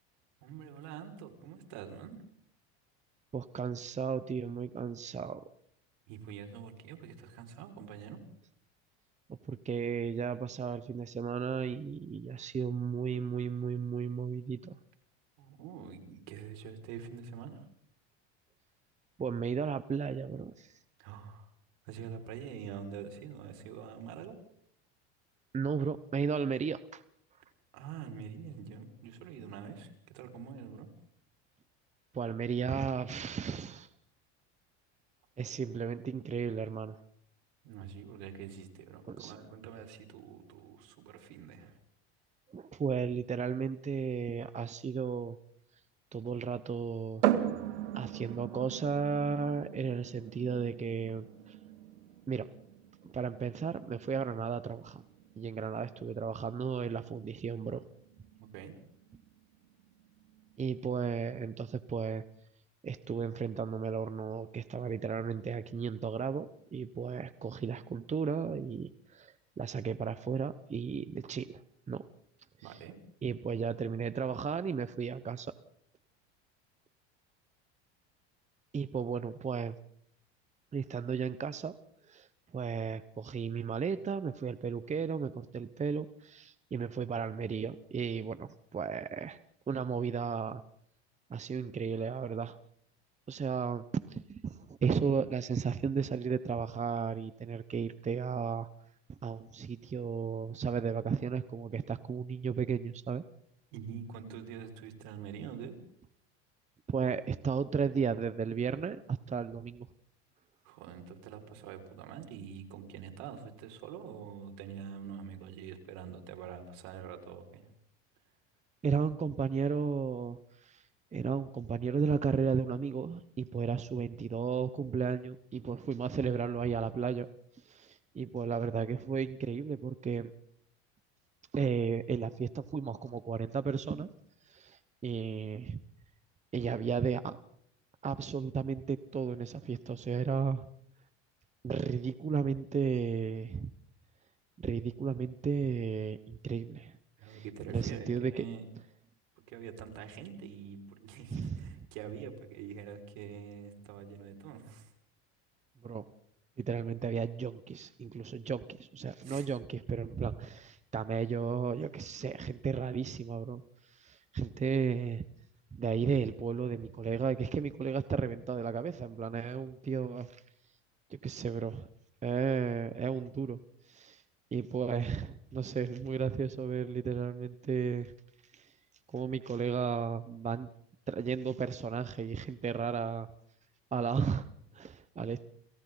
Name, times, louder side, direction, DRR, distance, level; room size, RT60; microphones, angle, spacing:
voice 1, 0.4-2.2 6.1-8.2 15.4-17.6 21.0-21.5 21.8-24.4 27.7-30.9 37.6-41.8 58.4-58.7 72.6-72.9 103.7-105.8 110.6-117.6 147.2-148.6 149.5-154.9 159.2-159.5, right 7 dB, 70° right, 5 dB, 5.7 m, -45 dB
voice 2, 3.3-5.4 9.3-14.8 19.2-20.8 25.5-27.0 32.1-33.9 35.4-37.0 39.1-39.3 42.5-45.4 46.1-47.2 47.9-51.6 52.3-52.5 53.0-55.0 55.4-57.8 60.6-62.2 62.8-71.6 71.9-72.0 72.6-72.8 73.2-75.5 78.7-79.8 80.7-81.7 82.1-82.3 82.5-89.4 89.7-90.6 91.3-92.6 93.3-98.7 99.1-103.2 106.9-109.9 118.8-120.8 121.1-127.3 127.6-130.3 131.5-134.1 134.4-135.8 136.5-137.4 138.0-140.7 141.6-143.7 144.6-147.0 147.2-148.4 151.3-151.6 155.8-156.0 156.6-165.2 165.7-170.4 171.1-171.9 172.2-173.6 173.8-174.2 174.5-178.1 178.5-178.7 179.1-180.7 181.1-183.3 183.9-184.4 184.7-185.5, right 6 dB, 20° right, 14 dB, 1.0 m, -34 dB
sound 1, 47.2-60.7, right 12 dB, 85° right, 2.3 m, -39 dB
30.0 x 28.5 x 4.1 m, 0.67 s
supercardioid pair, 95°, 33 cm